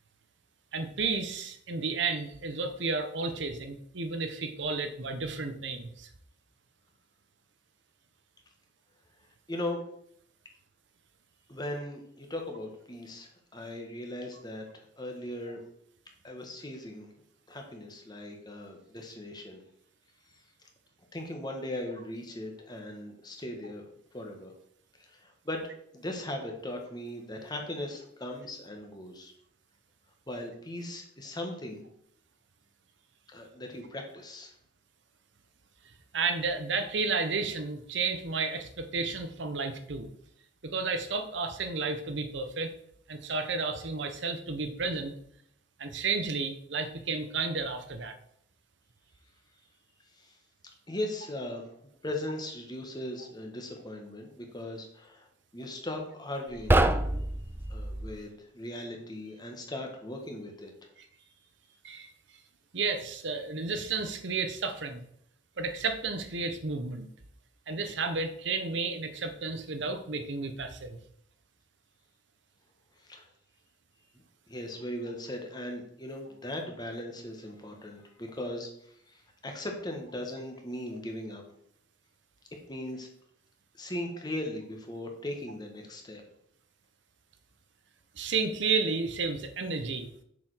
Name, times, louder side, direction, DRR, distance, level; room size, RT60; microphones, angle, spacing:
voice 1, 0.7-6.1 36.1-40.1 40.6-42.7 43.1-45.1 45.8-48.2 61.8-62.1 62.7-65.0 65.6-67.1 67.7-71.0 88.2-90.1, right 4 dB, 65° right, 8 dB, 0.9 m, -32 dB
voice 2, 9.5-9.8 11.5-15.6 16.2-17.1 17.5-19.6 21.1-23.8 24.1-24.5 25.0-25.7 25.9-29.3 30.3-31.8 33.3-34.5 50.1-50.4 50.9-55.3 55.5-56.8 57.6-60.7 73.0-73.3 74.5-81.4 82.7-83.1 83.8-86.2, left 1 dB, 20° left, 3 dB, 1.4 m, -38 dB
sound 1, 56.5-58.2, right 1 dB, 10° right, 0.4 m, -26 dB
7.1 x 5.2 x 6.2 m, 0.69 s
head